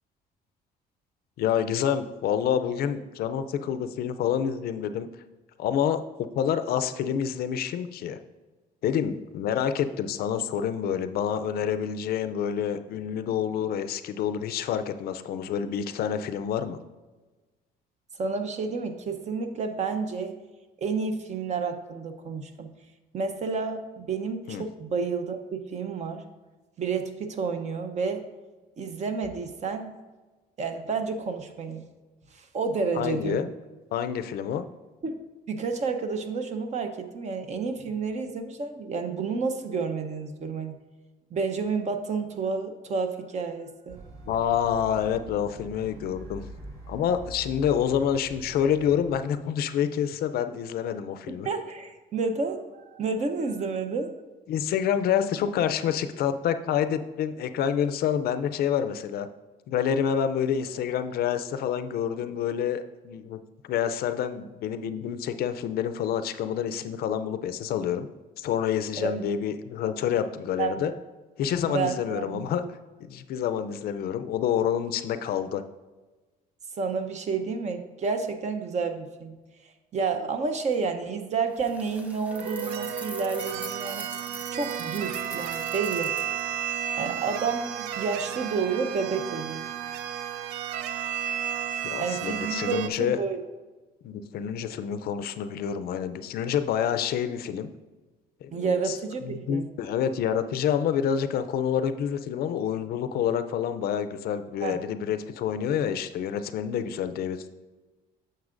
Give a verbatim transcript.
Ya Gizem, vallahi bugün canım sıkıldı film falan izleyeyim dedim. Ama o kadar az film izlemişim ki. Dedim merak ettim sana sorayım böyle bana önerebileceğin böyle ünlü de olur eski de olur hiç fark etmez konusu böyle bir iki tane film var mı? Sana bir şey diyeyim mi? Kesinlikle bence en iyi filmler hakkında konuşalım. Mesela benim Hı. çok bayıldığım bir film var. Brad Pitt oynuyor ve izlemediysen yani bence konuşmayın. O derece Hangi? diyorum. Hangi film o? Birkaç arkadaşım da şunu fark ettim. Yani en iyi filmleri izlemişler. Yani bunu nasıl görmediniz diyorum hani. Benjamin Button'ın tuhaf, tuhaf hikayesi. Aa, evet, ben o filmi gördüm. Ama şimdi o zaman şimdi şöyle diyorum, ben de konuşmayı kesse ben de izlemedim o filmi. Neden? Neden izlemedin? Instagram Reels'te çok karşıma çıktı. Hatta kaydettim. Ekran görüntüsü aldım. Bende şey var mesela. Galerim hemen böyle Instagram Reels'te falan gördüğüm böyle Reels'lerden benim ilgimi çeken filmlerin falan açıklamadan ismini falan bulup S S alıyorum. Sonra izleyeceğim diye bir klasör yaptım galeride. Ben, Hiçbir zaman ben izlemiyorum ama hiçbir zaman izlemiyorum. O da oranın içinde kaldı. Sana bir şey diyeyim mi? Gerçekten güzel bir film. Ya ama şey yani izlerken neyin ne olduğunu nasıl ilerlediğini yani çok düz yani belli. Yani adam yaşlı doğuyor, bebek ölüyor. Ya Yani aslında filmin konusu düşününce böyle. düşününce filmin konusunu biliyorum aynen. Düşününce bayağı şey bir film. Yaratıcı bir film. Evet, yaratıcı ama birazcık hani konu olarak düz bir film ama oyunculuk olarak falan bayağı güzel. Yani bir Ha, de Brad Pitt oynuyor ya, işte yönetmeni de güzel, David.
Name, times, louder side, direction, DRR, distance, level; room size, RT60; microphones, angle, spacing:
voice 1, 1.4-5.1 5.6-8.2 8.8-16.8 24.5-24.7 32.9-33.5 33.9-34.7 44.2-46.4 46.9-51.5 54.5-59.3 59.7-63.4 63.6-68.1 68.4-70.9 71.4-72.6 73.0-75.6 91.8-93.2 94.0-97.7 98.4-99.0 99.2-107.5, left 8 dB, 65° left, 10 dB, 0.5 m, -28 dB
voice 2, 18.2-20.4 20.8-22.7 23.1-26.2 26.8-28.2 28.8-29.9 30.6-31.9 32.3-33.5 35.0-35.2 35.5-40.8 41.3-44.0 51.3-54.1 69.0-69.3 70.6-71.0 71.7-72.5 76.8-79.4 79.9-84.1 84.5-86.1 87.0-89.7 92.0-93.4 98.5-99.7 104.6-104.8, right 5 dB, 45° right, 7 dB, 0.8 m, -30 dB
sound 1, 43.9-49.2, right 2 dB, 65° right, 2.6 m, -44 dB
sound 2, 81.5-86.4, equal, 10° right, 0.6 m, -43 dB
sound 3, 82.3-92.9, right 9 dB, 90° right, 0.4 m, -32 dB
9.5 x 6.6 x 2.5 m, 1.2 s
cardioid pair, 110°, 17 cm